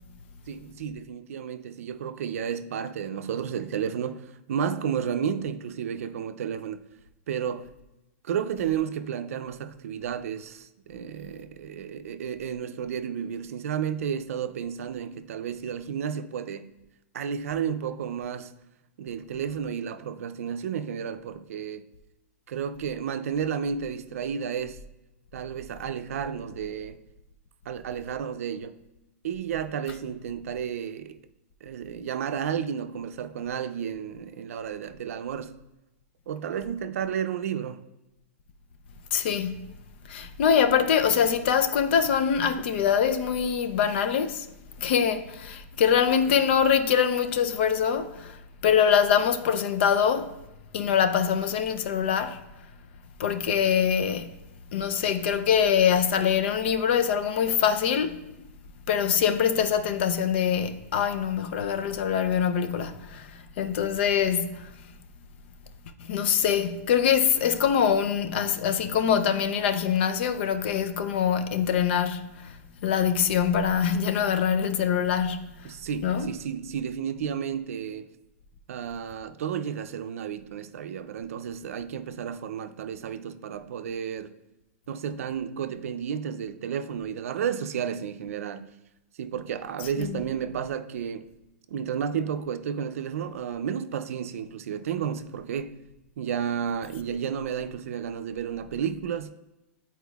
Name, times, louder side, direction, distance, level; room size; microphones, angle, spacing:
voice 1, 0.5-6.8 7.3-7.7 8.2-16.7 17.1-18.6 19.0-21.8 22.5-24.8 25.3-27.0 27.7-28.8 29.2-31.2 31.6-35.6 36.3-37.8 75.6-78.1 78.7-84.3 84.9-88.7 89.2-91.3 91.7-95.8 96.2-99.3, right 8 dB, 75° right, 0.4 m, -32 dB
voice 2, 39.1-39.6 40.1-44.5 44.8-48.4 48.6-50.3 50.7-52.4 53.2-54.4 54.7-58.2 58.9-64.7 66.0-72.5 72.8-75.7 76.0-76.3 90.0-90.2, left 8 dB, 50° left, 0.5 m, -24 dB
10.0 x 4.2 x 2.3 m
supercardioid pair, 165°, 8 cm